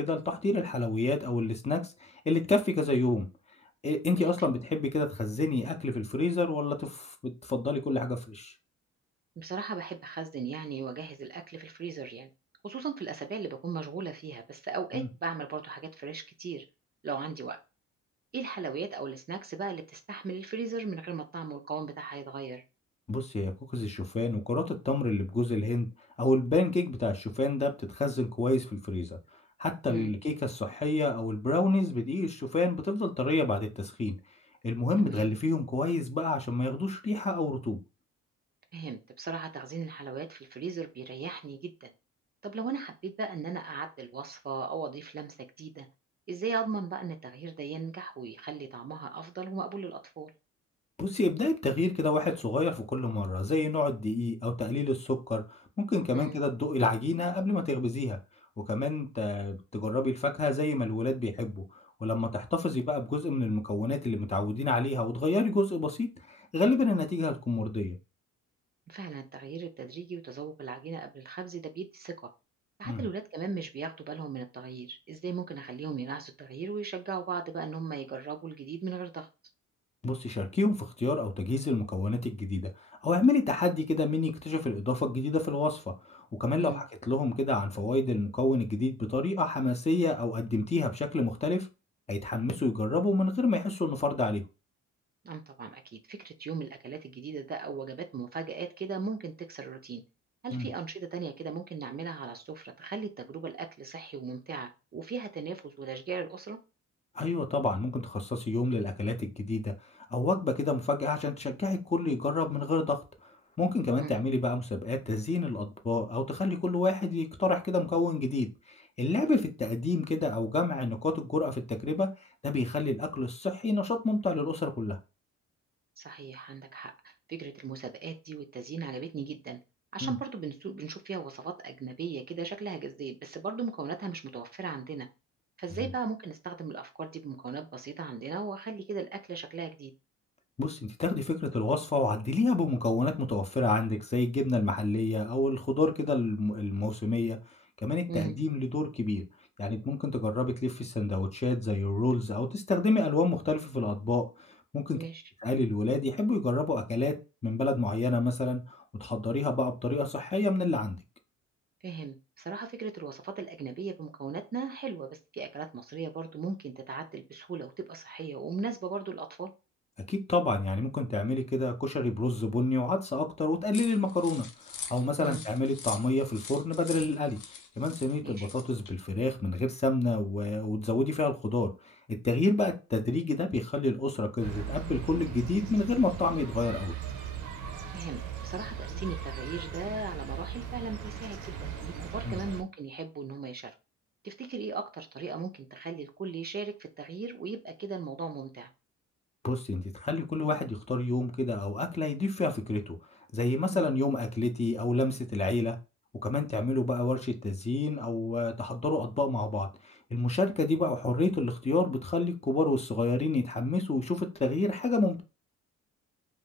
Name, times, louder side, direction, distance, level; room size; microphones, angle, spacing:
voice 1, 0.0-3.3 3.8-8.5 14.9-15.1 23.1-25.9 26.2-29.2 29.6-34.2 34.6-37.8 51.0-58.2 58.7-67.9 72.8-73.0 80.0-85.8 86.1-91.7 92.1-94.4 100.5-100.7 107.1-109.7 110.1-113.0 113.6-118.5 119.0-122.1 122.4-125.0 130.0-130.1 140.6-147.4 147.8-149.2 149.6-155.0 155.4-157.1 157.4-161.0 170.1-177.4 177.8-182.0 182.2-186.9 192.3-192.4 199.4-203.0 203.3-205.8 206.2-215.2, left 2 dB, 20° left, 0.6 m, -29 dB
voice 2, 9.4-12.3 12.6-16.6 17.0-17.6 18.3-22.6 29.9-30.1 35.0-35.3 38.7-41.9 42.4-45.9 46.3-50.3 56.1-56.4 68.9-72.3 72.8-79.3 86.6-86.8 95.2-100.0 100.4-106.6 114.0-114.2 126.0-129.6 129.9-135.1 135.6-139.9 148.1-148.3 155.0-155.2 161.8-169.5 175.2-175.4 178.2-178.5 187.9-191.7 192.0-193.7 194.2-198.7 203.7-203.9, right 5 dB, 35° right, 0.4 m, -38 dB
sound 1, 173.7-179.0, left 7 dB, 75° left, 0.7 m, -43 dB
sound 2, 184.4-192.6, right 7 dB, 85° right, 0.6 m, -38 dB
2.5 x 2.3 x 3.4 m
cardioid pair, 90°, 30 cm